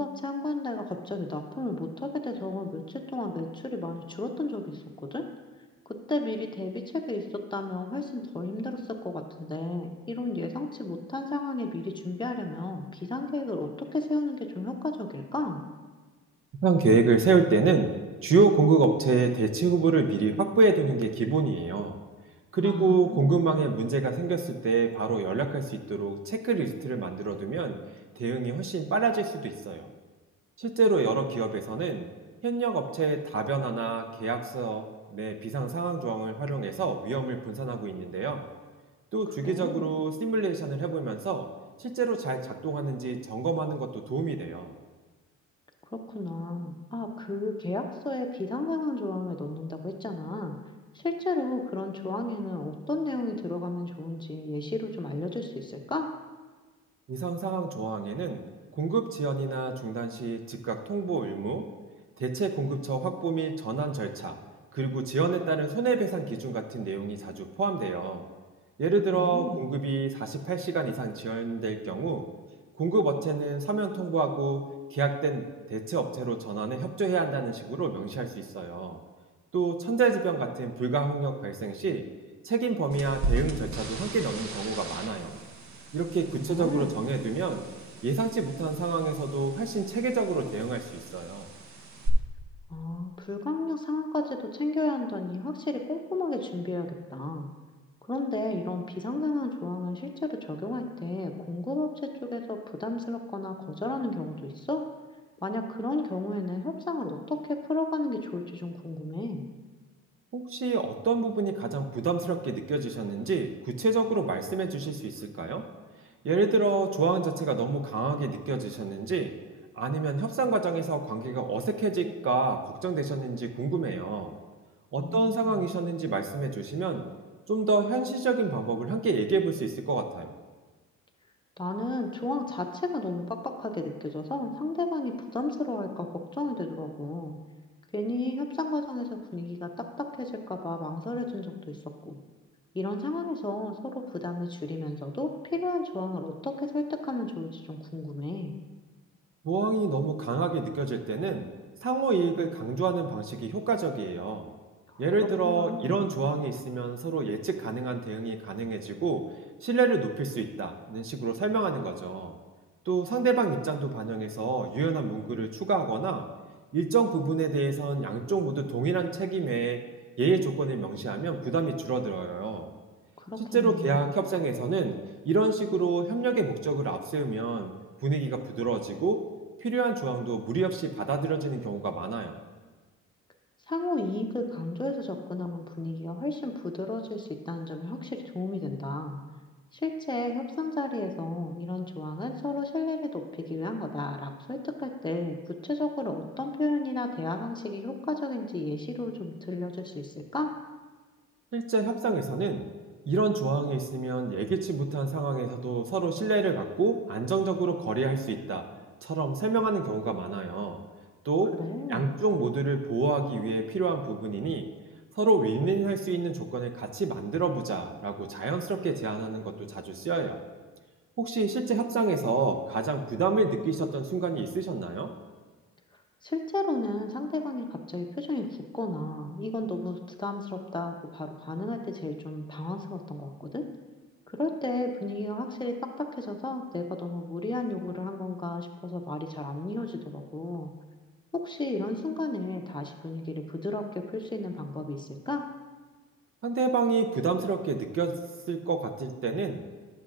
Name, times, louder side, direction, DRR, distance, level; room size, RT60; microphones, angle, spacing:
voice 1, 0.0-5.2 5.9-7.3 7.5-15.6 22.6-23.4 39.4-39.9 45.9-50.6 50.9-56.1 69.1-69.6 86.3-87.0 92.7-97.5 98.0-104.8 105.4-109.5 125.0-125.6 131.6-137.4 137.9-139.7 140.0-141.8 142.0-142.2 142.7-148.5 154.9-155.0 155.4-156.1 173.2-174.0 183.7-189.2 189.7-200.5 211.6-212.1 226.2-228.5 228.7-233.7 234.3-240.7 241.3-245.4, left 2 dB, 15° left, 4 dB, 0.7 m, -33 dB
voice 2, 16.6-17.9 18.2-22.0 22.5-27.8 28.2-29.9 30.6-32.1 32.4-34.8 35.1-38.5 39.1-41.5 41.8-44.7 57.1-58.4 58.7-61.6 62.2-64.4 64.7-68.2 68.8-72.2 72.8-74.6 74.9-79.0 79.5-82.0 82.4-85.3 85.9-87.6 88.0-91.5 110.3-115.6 116.2-119.3 119.8-124.3 124.9-127.0 127.5-130.3 149.4-151.5 151.8-154.5 155.0-159.2 159.6-162.3 162.9-166.3 166.7-169.8 170.2-172.7 173.5-175.0 175.2-177.7 178.0-179.2 179.6-182.4 201.5-202.7 203.1-208.7 209.0-210.8 211.2-211.5 211.9-214.7 215.2-220.4 221.2-225.1 246.4-248.1 248.5-249.6, right 4 dB, 45° right, 6 dB, 0.7 m, -28 dB
sound 1, 82.9-92.1, right 3 dB, 70° right, 1.0 m, -37 dB
11.0 x 8.1 x 2.5 m, 1.3 s
cardioid pair, 90°, 30 cm